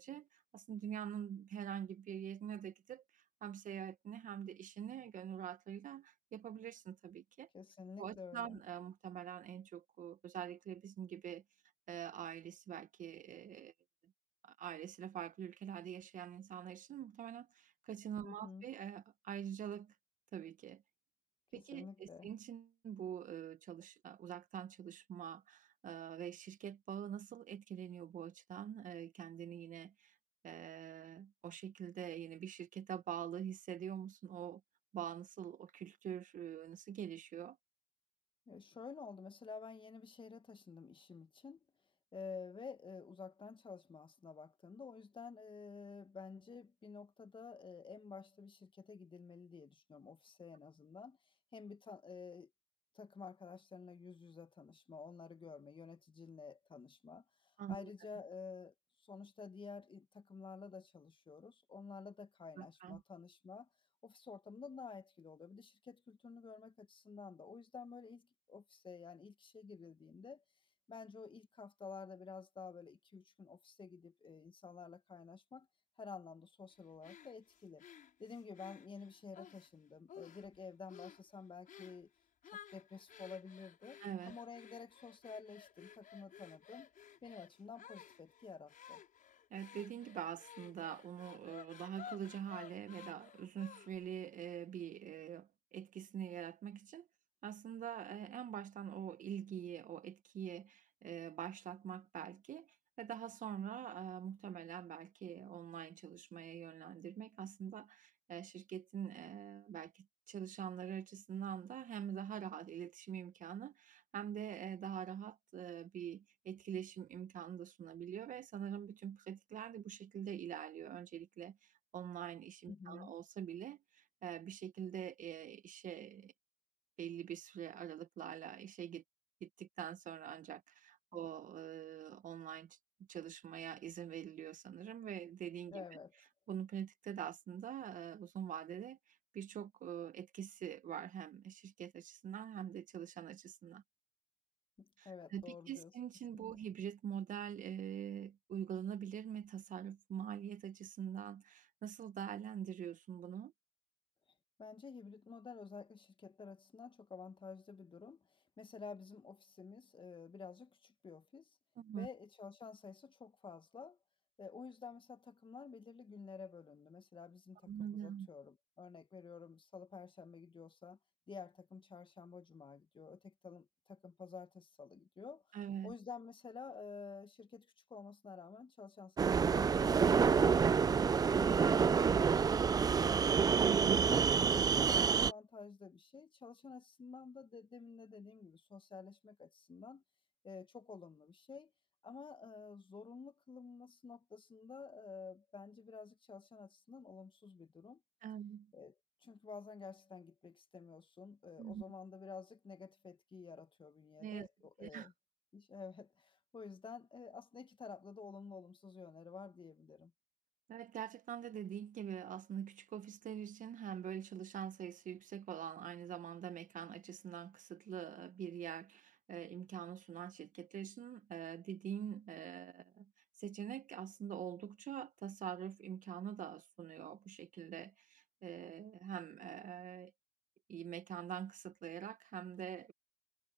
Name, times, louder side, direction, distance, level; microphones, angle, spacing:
voice 1, 0.0-7.5 8.0-11.4 11.9-13.7 14.4-19.9 20.3-20.8 21.5-30.1 30.4-34.6 34.9-37.6 57.6-57.9 62.6-63.0 84.0-84.4 89.5-97.1 97.4-126.3 127.0-129.0 129.4-132.8 133.1-136.0 136.5-143.8 145.0-153.5 161.8-162.1 167.7-168.3 175.5-175.9 183.6-184.1 198.2-198.7 201.6-201.8 204.2-204.5 204.8-205.1 210.7-223.1 223.4-230.1 230.7-232.9, right 9 dB, 50° right, 1.0 m, -45 dB
voice 2, 7.5-8.6 18.2-18.7 21.5-22.3 38.5-41.7 42.1-52.5 52.9-58.7 59.0-63.7 64.0-70.4 70.9-75.7 76.0-77.8 78.2-82.1 82.7-84.0 84.3-86.9 87.2-89.0 122.7-123.2 131.1-131.2 135.7-136.1 144.8-145.9 154.6-161.6 162.0-164.0 164.4-171.0 171.3-175.6 175.8-183.3 183.9-190.0 190.4-191.7 192.0-198.0 198.7-198.9 199.2-205.1 205.5-210.1, left 5 dB, 30° left, 1.8 m, -51 dB
sound 1, 77.0-79.7 80.1-80.6 80.9-81.3 81.7-82.0 82.4-94.1, left 9 dB, 55° left, 6.0 m, -56 dB
sound 2, 179.2-185.3, right 6 dB, 25° right, 0.4 m, -28 dB
cardioid pair, 110°, 17 cm